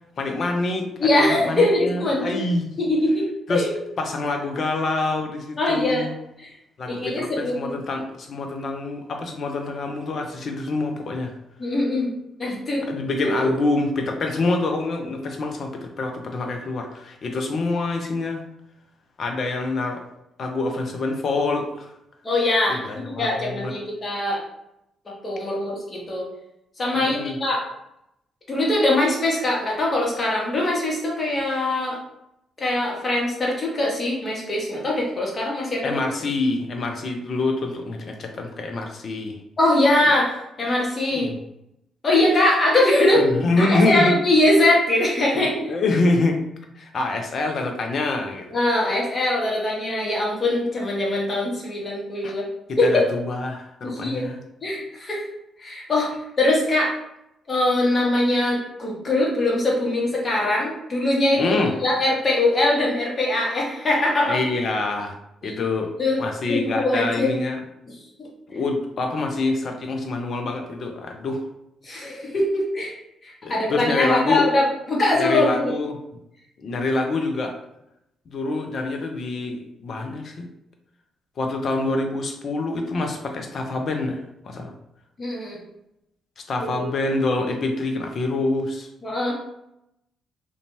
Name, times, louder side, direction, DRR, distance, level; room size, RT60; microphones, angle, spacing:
voice 1, 0.2-2.7 3.5-3.7 4.0-6.1 6.8-11.3 12.8-18.4 19.2-20.0 20.4-21.9 22.7-23.7 26.9-27.3 35.8-39.4 41.1-41.4 43.1-44.2 45.3-46.4 46.8-48.5 52.2-52.3 52.7-54.4 61.4-61.7 64.2-65.1 65.4-65.9 66.2-67.6 68.5-71.4 73.4-74.4 75.2-76.0 76.6-77.5 78.3-80.5 81.4-84.7 86.5-88.9, left 2 dB, 55° left, 3 dB, 0.5 m, -26 dB
voice 2, 1.0-2.5 2.8-3.7 5.6-6.1 6.4-6.5 6.9-7.7 11.6-12.1 12.4-12.8 13.4-13.5 22.2-24.4 25.1-26.3 26.8-27.6 28.5-32.0 32.6-35.9 39.6-41.3 42.0-43.2 43.6-45.7 48.5-52.4 52.8-53.0 53.8-54.3 54.6-55.2 55.6-56.1 56.4-56.9 57.5-61.5 61.8-64.4 65.4-65.5 66.0-66.2 66.5-67.3 68.2-68.3 71.8-73.0 73.2-75.7 85.2-85.6 86.6-86.9 89.0-89.3, left 1 dB, 40° left, -3 dB, 1.1 m, -22 dB
2.5 x 2.3 x 3.0 m, 0.82 s
hypercardioid pair, 45°, 0 cm